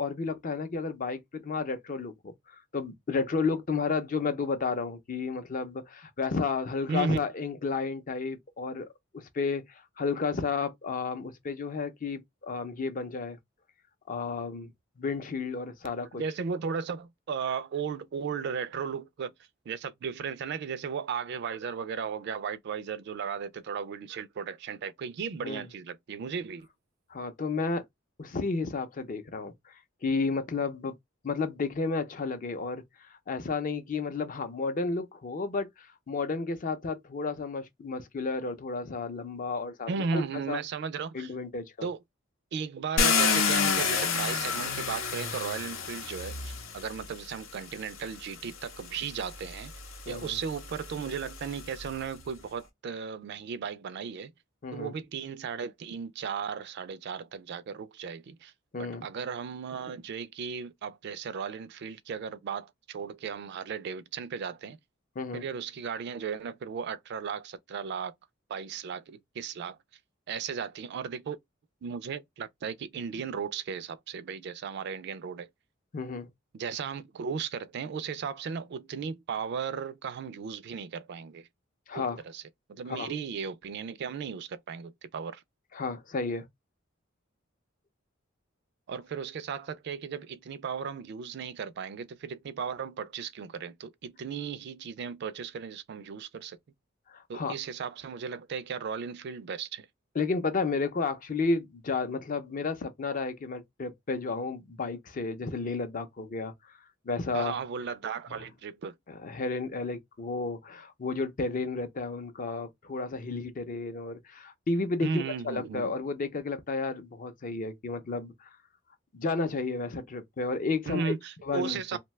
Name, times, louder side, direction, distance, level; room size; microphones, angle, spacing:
voice 1, 0.0-2.3 2.7-8.9 9.1-9.6 10.0-13.4 14.1-14.7 15.0-16.2 25.4-25.7 27.1-27.8 28.2-29.5 30.0-30.9 31.2-32.8 33.3-40.6 41.1-41.9 50.1-50.4 54.6-54.9 58.7-59.1 65.2-65.5 75.9-76.3 81.9-82.2 82.9-83.1 85.7-86.5 97.1-97.5 100.1-106.5 107.1-107.5 108.3-108.4 109.1-118.5 119.1-121.1 121.4-122.0, left 4 dB, 45° left, 0.5 m, -32 dB
voice 2, 6.9-7.2 16.2-19.3 19.7-26.7 39.9-41.3 41.8-42.0 42.5-49.7 50.1-54.3 54.7-58.5 58.8-64.8 65.3-68.1 68.5-69.8 70.3-71.4 71.8-75.5 76.5-81.5 81.9-82.4 82.7-85.4 88.9-96.6 97.3-99.9 107.3-108.9 115.0-116.0 120.9-122.0, right 6 dB, 55° right, 0.3 m, -36 dB
Car, 43.0-47.1 48.0-48.1 48.7-51.9, left 5 dB, 85° left, 0.7 m, -29 dB
2.6 x 2.2 x 3.1 m
head